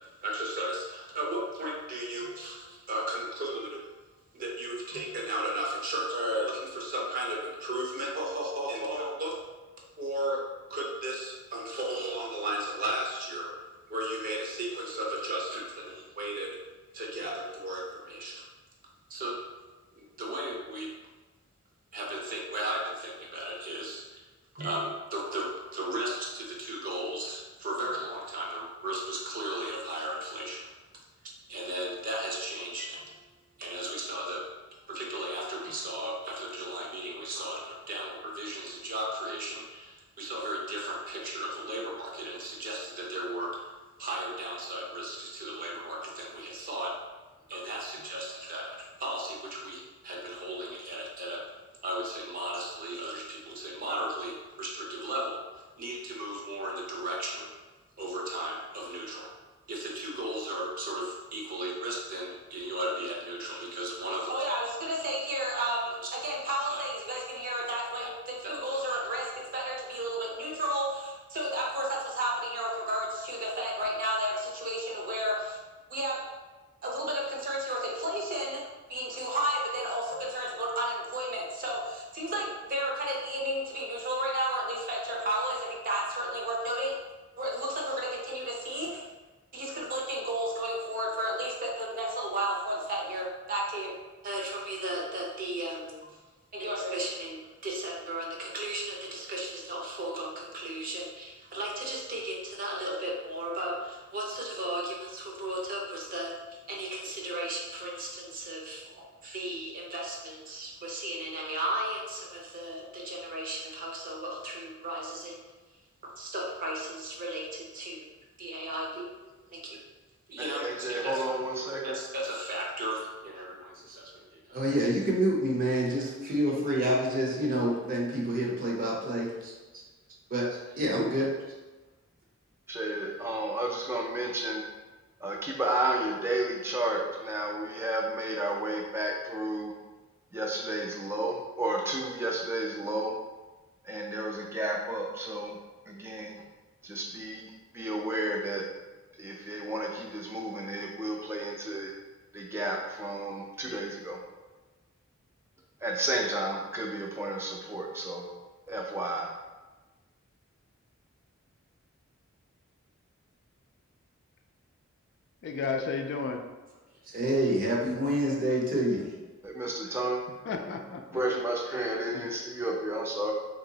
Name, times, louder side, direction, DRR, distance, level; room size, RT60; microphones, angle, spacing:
voice 1, 0.2-3.8 4.3-9.3 10.0-13.5 13.9-16.5 16.9-18.4 19.1-19.4 20.0-20.9 21.9-24.2 24.5-30.7 31.5-33.0 33.6-34.4 34.9-43.7 44.0-46.9 47.5-51.4 51.8-55.4 55.8-57.5 58.0-59.3 59.7-75.6 75.9-76.2 76.8-78.6 78.9-87.0 87.4-89.0 89.5-93.9 94.2-96.1 96.5-97.4 97.6-106.3 106.7-115.4 116.2-118.1 118.4-119.1 119.5-119.8 120.3-121.4 121.8-124.2 124.5-129.8 130.3-131.3 167.0-169.1, right 1 dB, 45° right, -2 dB, 0.6 m, -33 dB
voice 2, 120.4-122.0 132.7-134.6 135.2-139.7 140.3-143.1 143.8-145.6 145.9-146.4 146.8-148.6 149.2-151.9 152.3-154.2 155.8-158.3 158.7-159.3 169.4-170.2 171.1-173.3, right 1 dB, 10° right, 0 dB, 0.4 m, -32 dB
voice 3, 165.4-166.4 169.8-169.9 170.5-171.4 171.7-172.3, left 4 dB, 60° left, 4 dB, 0.3 m, -34 dB
3.0 x 2.8 x 2.7 m, 1.2 s
head